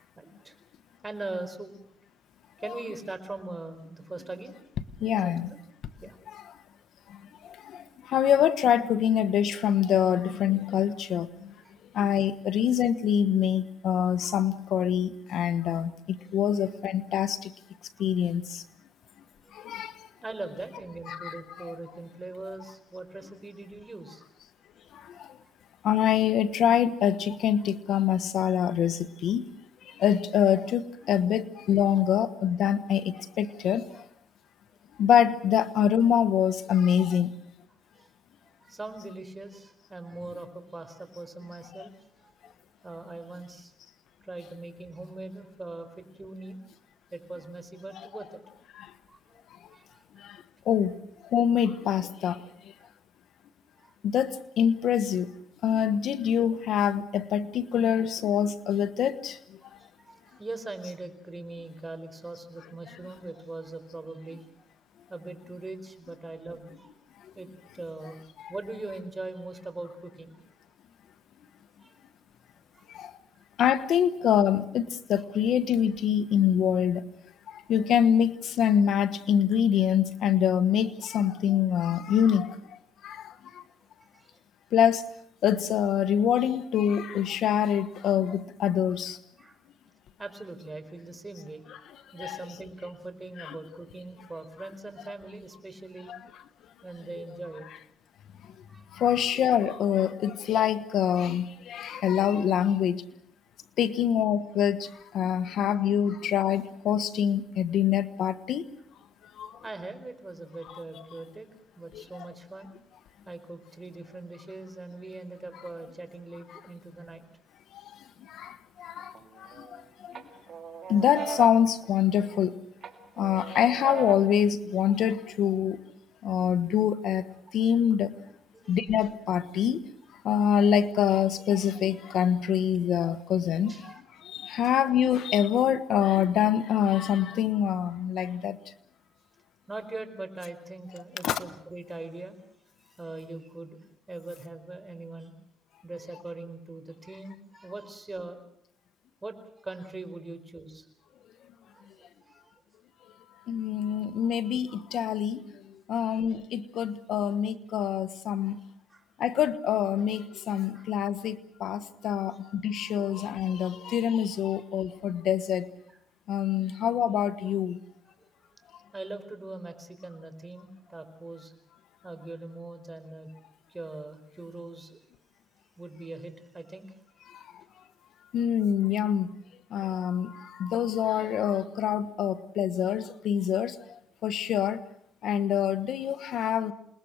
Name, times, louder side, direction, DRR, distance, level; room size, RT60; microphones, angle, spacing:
voice 1, 0.2-0.6 1.0-1.8 2.6-4.6 5.2-5.4 6.0-6.2 11.6-11.7 16.2-16.3 19.4-19.5 20.2-24.2 25.1-25.5 33.9-34.0 37.1-37.2 37.9-38.1 38.4-42.5 42.8-43.7 44.2-46.6 47.1-48.4 49.1-50.3 53.8-53.9 59.6-64.7 65.1-66.9 67.3-67.5 67.7-68.2 68.5-70.4 71.8-72.0 72.7-73.0 84.0-84.4 89.4-89.6 90.2-91.9 92.1-96.1 96.8-97.7 98.7-99.0 109.6-111.5 111.8-112.7 113.2-117.3 128.5-129.0 133.7-134.0 134.6-134.7 139.0-139.3 139.7-142.4 142.9-145.3 145.8-148.4 149.2-150.9 151.7-152.4 154.2-154.3 155.9-156.2 158.4-158.6 158.9-159.0 160.6-160.9 162.9-163.2 163.8-163.9 164.5-164.6 166.7-166.9 168.1-168.6 168.9-171.5 172.0-173.3 173.7-175.0 175.8-177.0, right 2 dB, 20° right, 9 dB, 4.6 m, -41 dB
voice 2, 5.0-5.5 6.3-6.4 7.7-7.8 8.1-11.3 11.9-15.9 16.3-17.5 18.0-18.6 19.6-19.9 21.1-21.4 25.8-29.4 30.0-33.8 35.0-37.3 50.7-51.0 51.3-52.4 54.0-55.3 55.6-59.4 68.4-68.5 73.0-73.1 73.6-77.0 77.7-82.5 83.0-83.2 84.7-85.0 85.4-89.2 92.2-92.4 93.4-93.6 96.1-96.2 99.0-103.0 103.8-104.9 105.1-108.6 109.4-109.5 111.9-112.0 118.4-118.5 118.8-119.1 119.4-119.7 120.0-120.1 120.9-122.5 123.2-125.8 126.2-127.2 127.5-128.1 128.7-129.8 130.2-133.7 134.3-138.6 141.2-141.4 153.5-155.4 155.9-158.6 159.2-165.7 166.3-167.8 178.3-179.3 179.7-180.3 180.6-183.7 184.2-184.8 185.2-186.7, left 9 dB, 75° left, 11 dB, 1.3 m, -25 dB
sound 1, 119.1-119.7 120.1-122.4 122.8-124.4, right 6 dB, 55° right, 2.6 m, -39 dB
28.0 x 20.5 x 6.5 m, 0.70 s
cardioid pair, 90°, 0 cm